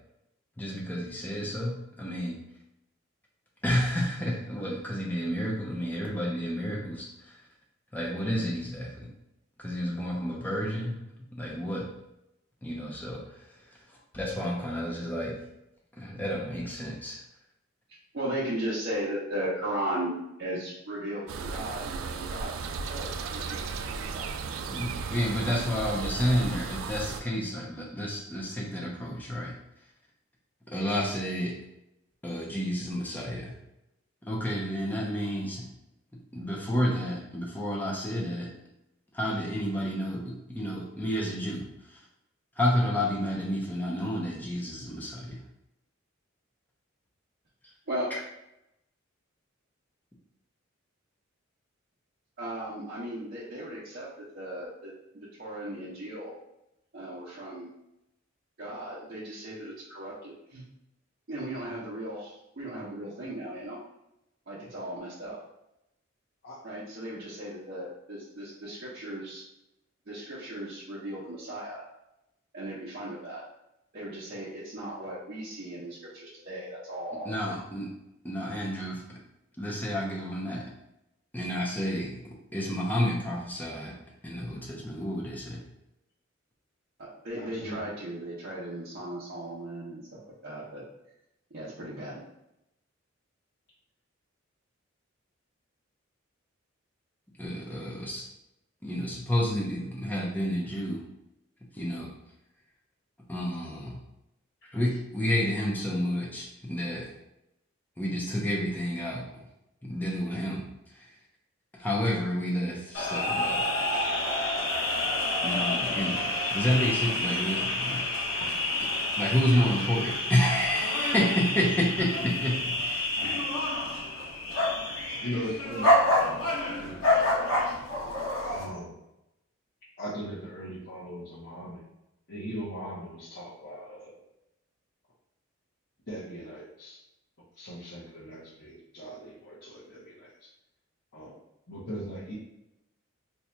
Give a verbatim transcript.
just because he said so. I mean, what? Because he did miracles. I mean, everybody did miracles. Like, what is it exactly? Because he was born from a virgin. Like what? You know. So that's why I'm kind of just like, that don't make sense. Well, they can just say that the Quran is revealed to God. Yeah, but that's what I was saying. If that's the case, like, let's let's take that approach, right? Allah said, uh, Jesus is Messiah. Okay, then that means before that, before Allah said that, how did anybody know? You know, me as a Jew, how could Allah be mad at me for not knowing that Jesus is the Messiah? Well, um, I mean, they, they would accept that the, the, the Torah and the Injil uh, were from God. They just say that it's corrupted. You know, we don't have the real, we don't have the real thing now. You know, like it's all messed up, right? So they would just say that the this, this, the scriptures, the scriptures reveal the Messiah, and they'd be fine with that. They would just say it's not what we see in the scriptures today. That's all. No, no, Andrew. Let's say I give them that, and I say it's Muhammad prophesied in the Old Testament. What would they say? Uh, they they tried to. They tried it in the Song of Solomon and stuff like that. But yeah, it's pretty bad. Uh, uh, you know, supposedly had been a Jew. You know. Um, we we hated him so much that we just took everything out, did it with him. However, we left stuff about it. You know, and does that make sense? Like, we, like who's more important? I think that the early followers of Muhammad, and even Muhammad was taught by uh, Dabianites, some secular Nazarenes, which I lean more toward Dabianites, um, because like he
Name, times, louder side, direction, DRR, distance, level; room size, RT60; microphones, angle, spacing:
voice 1, 0.6-2.4 3.6-7.4 7.9-9.1 9.6-10.9 11.3-11.9 12.6-13.2 14.1-15.3 16.0-17.2 24.7-29.5 30.7-31.5 32.2-33.5 34.3-35.7 36.3-38.5 39.1-42.0 42.6-45.4 77.2-77.9 78.2-79.0 79.6-80.6 81.3-82.1 82.5-83.9 84.2-85.6 97.4-98.3 98.8-101.0 101.7-102.1 103.3-104.0 104.7-107.1 108.0-109.2 109.8-110.6 111.0-111.1 111.7-113.7 115.4-118.0 118.8-118.9 119.2-123.2, equal, 10° left, -4 dB, 0.6 m, -30 dB
voice 2, 18.1-22.6 22.8-24.3 25.5-25.6 47.9-48.1 52.4-56.3 56.9-57.7 58.6-60.6 61.3-63.8 64.5-65.4 66.6-69.4 70.1-71.8 72.5-73.4 73.9-77.5 87.0-90.8 91.5-92.2, right 1 dB, 50° right, -8 dB, 0.7 m, -37 dB
sound 1, 21.3-27.2, right 5 dB, 75° right, 0.3 m, -35 dB
voice 3, 87.4-87.8 104.6-104.8 123.2-123.3 125.2-125.9 126.6-127.3 128.3-129.0 130.0-131.8 132.3-134.2 136.1-137.0 137.5-140.5 141.1-141.4 141.7-142.3, equal, 55° left, -9 dB, 0.8 m, -39 dB
sound 2, 112.9-128.6, left 1 dB, 80° left, 0.8 m, -28 dB
2.7 x 2.3 x 4.2 m, 0.87 s
head